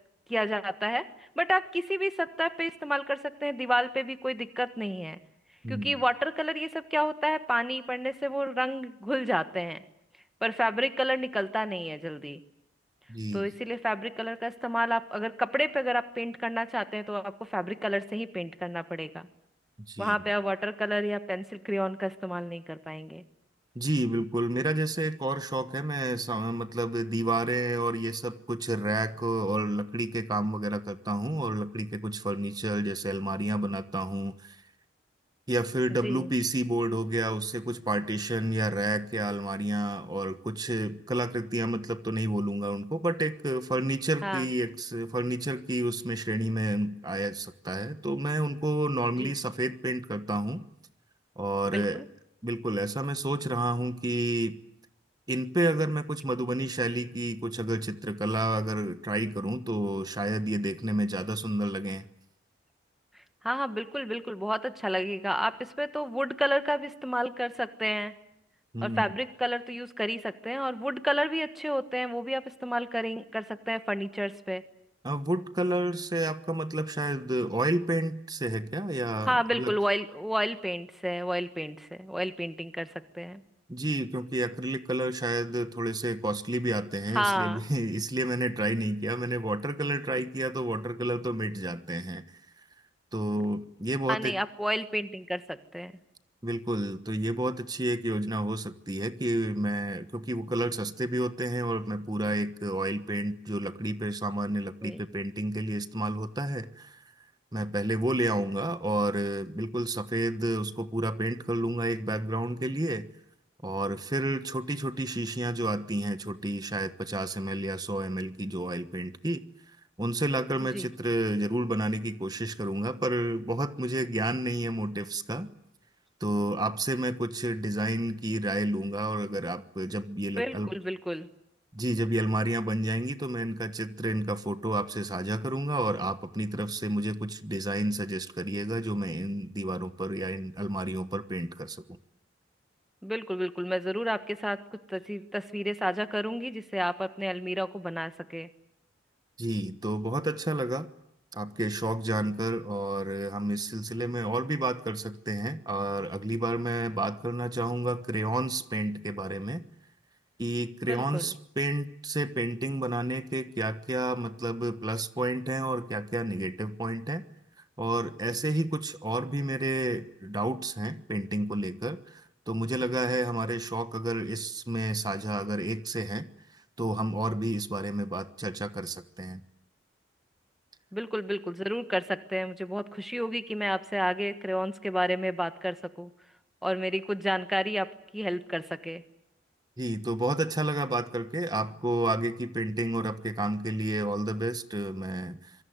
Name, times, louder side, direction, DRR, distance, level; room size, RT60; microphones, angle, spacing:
voice 1, 0.3-1.0 1.4-5.2 5.7-9.8 10.4-12.4 13.3-19.3 20.0-23.2 36.0-36.3 44.2-44.4 49.2-49.3 51.7-52.0 63.4-68.1 68.8-74.6 79.3-82.9 83.1-83.4 87.1-87.6 94.1-95.9 104.8-105.0 120.7-120.9 130.4-131.3 143.0-144.6 144.9-148.5 160.8-161.3 180.9-186.1 186.6-189.0, equal, ahead, 10 dB, 1.4 m, -30 dB
voice 2, 5.6-5.9 13.1-13.5 19.9-20.1 23.7-34.6 35.5-50.6 51.4-52.0 52.4-54.6 55.3-62.0 68.7-69.0 75.0-79.7 83.7-92.2 93.1-94.3 96.4-107.0 107.5-113.1 113.6-119.4 120.0-125.5 126.2-130.7 131.7-141.8 149.4-150.9 151.3-159.6 160.4-167.2 167.8-176.3 176.8-179.4 189.8-195.5, right 1 dB, 20° right, 11 dB, 1.2 m, -30 dB
26.5 x 24.0 x 9.5 m, 0.77 s
head